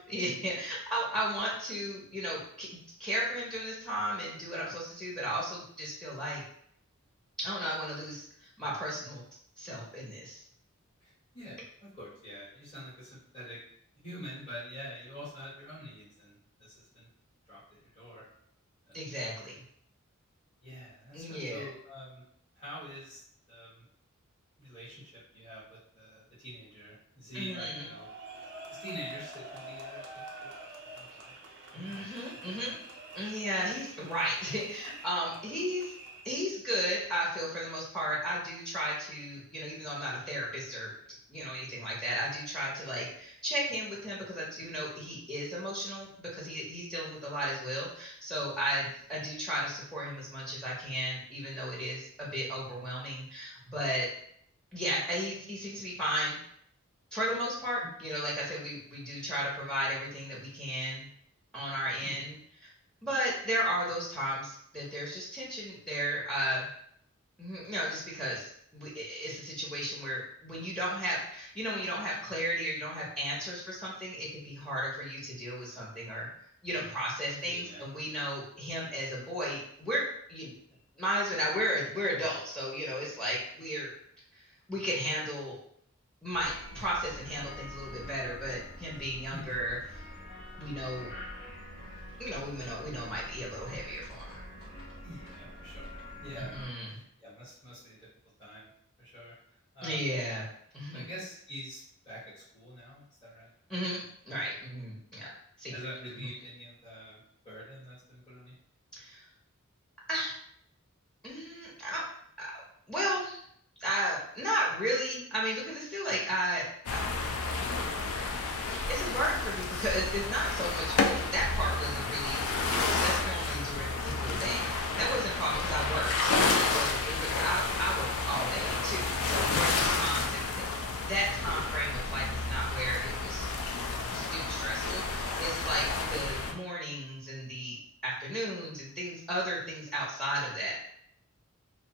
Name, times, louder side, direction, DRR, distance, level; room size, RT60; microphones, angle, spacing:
voice 1, 0.0-2.7 3.0-6.4 7.4-9.2 9.6-10.4 18.9-19.6 21.1-21.6 27.3-27.9 31.7-32.8 33.1-35.9 36.2-40.9 41.3-54.1 54.7-56.4 57.1-61.1 61.5-62.4 62.6-62.7 63.0-66.7 67.4-76.3 76.6-80.5 81.0-83.9 84.3-84.4 84.7-85.6 86.2-90.0 90.6-91.1 92.2-94.4 96.4-96.9 99.8-100.4 100.7-101.0 103.7-105.3 105.6-105.7 106.2-106.3 108.9-109.2 110.1-110.4 111.2-112.0 112.4-112.5 112.9-113.4 113.8-116.6 116.9-117.0 117.6-117.7 118.7-133.5 134.1-140.7, equal, 5° left, -6 dB, 0.7 m, -34 dB
voice 2, 11.0-13.6 13.9-17.1 17.5-18.2 18.9-19.0 20.6-22.2 22.5-23.2 23.5-23.8 24.6-28.1 28.7-30.5 30.8-31.3 31.7-31.9 32.5-32.7 62.0-62.2 77.3-77.8 89.3-89.6 95.0-96.5 96.9-98.1 98.4-98.7 99.0-100.0 100.9-103.5 105.7-108.5, equal, 25° left, -11 dB, 1.0 m, -46 dB
sound 1, 27.5-36.4, right 1 dB, 55° right, 0.5 m, -47 dB
sound 2, 86.3-96.7, left 1 dB, 65° left, 1.1 m, -46 dB
sound 3, 116.9-136.5, left 3 dB, 80° left, 0.4 m, -31 dB
2.5 x 2.2 x 2.8 m, 0.66 s
head